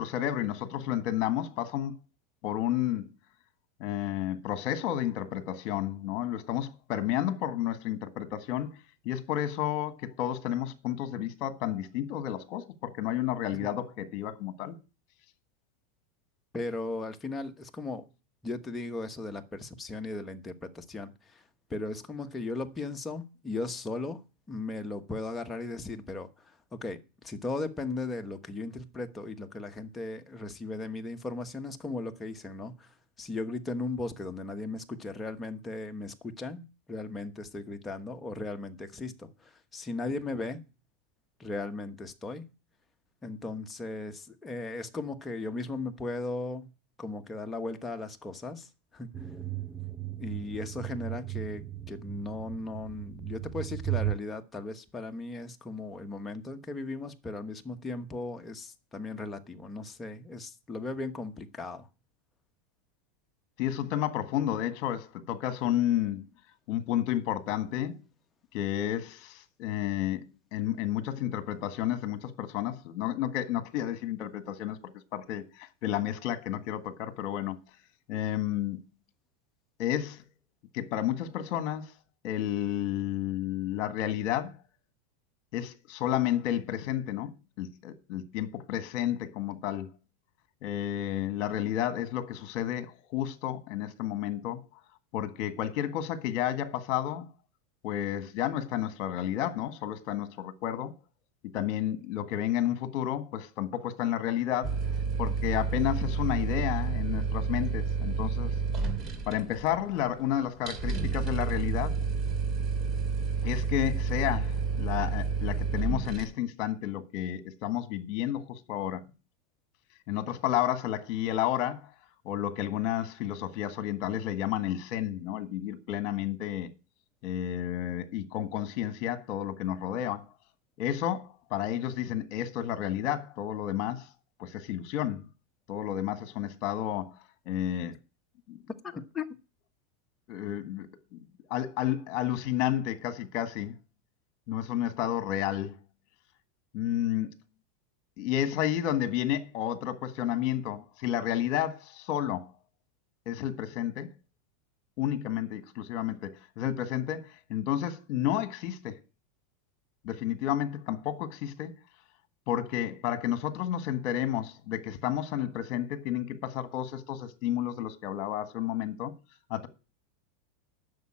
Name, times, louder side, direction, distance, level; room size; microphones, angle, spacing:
voice 1, 0.0-1.9 2.4-3.1 3.8-8.7 9.0-14.8 63.6-66.3 66.7-67.9 68.5-77.6 78.1-78.8 79.8-80.2 80.7-81.9 82.2-84.6 85.5-87.3 87.6-89.9 90.6-94.6 95.1-97.3 97.8-100.9 101.5-104.8 105.2-108.5 109.2-112.0 113.4-119.0 120.1-121.9 122.2-126.7 127.2-130.3 130.8-134.1 134.4-135.2 135.7-137.1 137.4-138.0 138.5-138.6 140.3-141.2 141.5-143.7 144.5-145.8 146.7-147.3 148.2-152.5 153.2-154.1 155.0-159.0 160.0-161.7 162.5-169.1 169.5-169.7, left 11 dB, 50° left, 1.5 m, -31 dB
voice 2, 13.5-13.8 16.5-18.1 18.4-21.4 21.7-40.6 41.4-42.5 43.2-46.7 47.0-49.1 50.2-61.9 138.8-139.3, left 3 dB, 15° left, 1.3 m, -37 dB
sound 1, 49.1-54.2, right 13 dB, 15° right, 0.8 m, -36 dB
sound 2, 104.6-116.2, right 5 dB, 30° right, 2.7 m, -30 dB
9.3 x 6.7 x 8.7 m
supercardioid pair, 130°, 0 cm